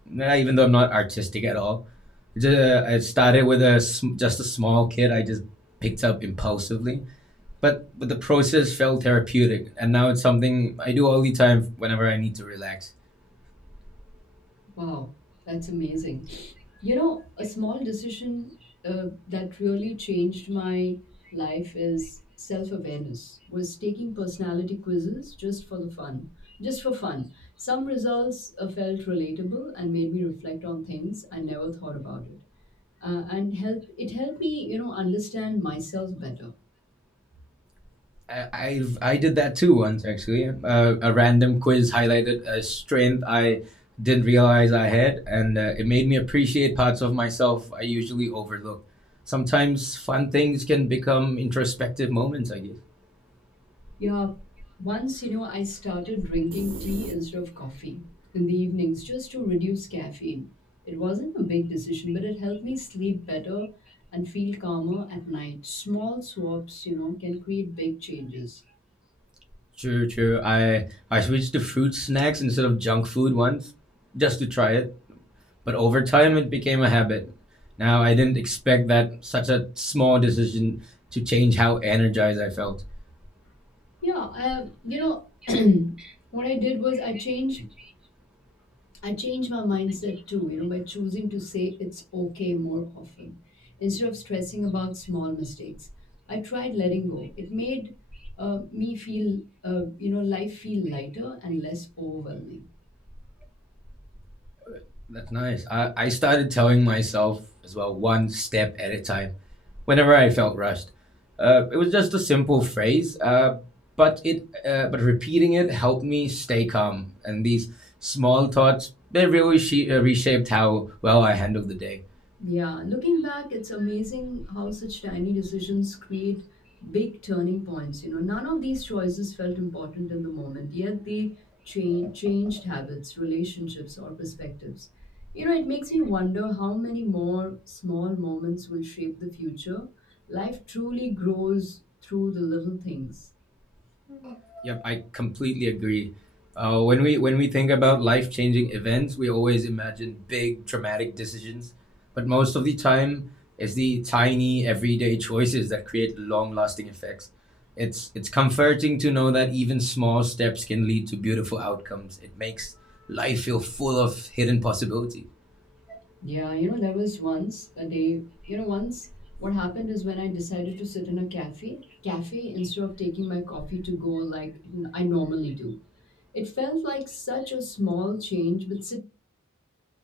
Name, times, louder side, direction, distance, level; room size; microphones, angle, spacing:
voice 1, 0.1-1.8 2.4-5.4 5.8-7.0 7.6-12.9 38.3-43.6 44.0-48.8 49.3-52.7 69.8-70.8 71.1-73.6 74.1-74.9 75.7-77.2 77.8-80.7 81.1-82.7 104.7-104.8 105.1-107.4 107.6-109.3 109.9-110.8 111.4-113.6 114.0-114.4 114.6-117.7 118.0-122.0 131.9-132.1 144.1-146.1 146.6-151.6 152.2-153.2 153.6-157.1 157.8-162.1 162.4-162.7 163.1-165.2 165.9-166.0, equal, 5° right, 0.5 m, -22 dB
voice 2, 14.8-15.1 15.5-16.5 16.8-18.5 18.8-20.9 21.3-32.4 33.0-36.5 54.0-54.3 54.8-58.0 58.3-60.5 60.8-63.7 64.1-68.6 84.0-85.9 86.3-87.7 89.0-93.3 93.6-95.7 96.3-97.9 98.4-102.6 122.4-126.4 126.8-131.3 131.7-134.9 135.3-139.9 140.3-143.3 166.2-169.1 169.4-175.8 176.3-179.0, left 2 dB, 70° left, 1.3 m, -29 dB
sound 1, 56.5-57.7, right 4 dB, 70° right, 0.6 m, -37 dB
2.7 x 2.4 x 2.7 m
head